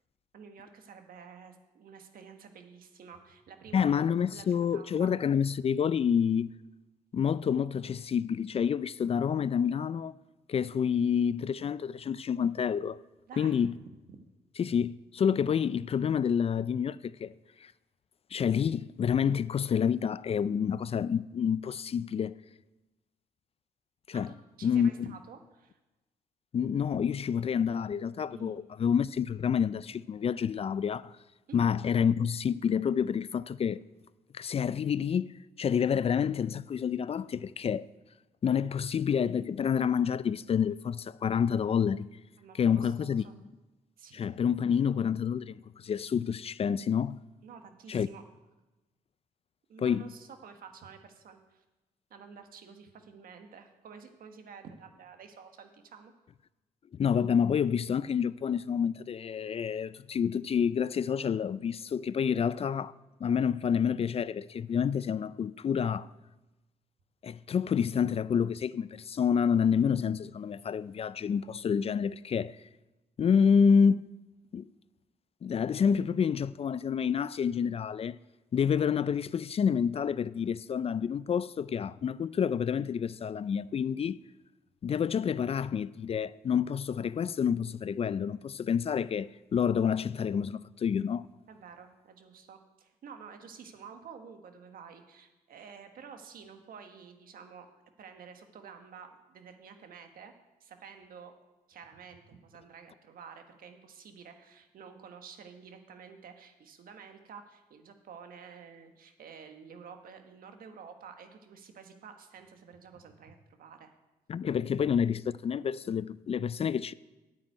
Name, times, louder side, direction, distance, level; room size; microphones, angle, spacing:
voice 1, 0.3-3.9 4.3-5.1 13.3-13.6 14.1-14.2 24.1-25.8 28.3-28.7 31.5-31.7 42.4-43.4 44.0-44.2 47.4-48.2 49.7-51.6 52.1-56.1 62.3-62.5 91.5-100.3 100.6-101.3 101.7-113.9, right 6 dB, 70° right, 1.5 m, -50 dB
voice 2, 3.7-6.5 7.1-10.1 10.5-13.0 13.4-13.7 14.6-17.3 17.6-17.7 18.3-22.4 24.1-24.3 24.6-25.1 26.5-31.2 31.5-33.8 34.3-37.9 38.4-42.1 42.5-43.2 44.1-47.2 47.9-48.1 49.8-50.1 56.9-62.9 63.2-66.1 67.2-72.6 73.2-74.1 74.5-74.7 75.4-78.2 78.5-84.2 84.8-91.3 114.3-116.9, left 7 dB, 40° left, 0.4 m, -28 dB
9.4 x 7.7 x 9.0 m
cardioid pair, 70°, 16 cm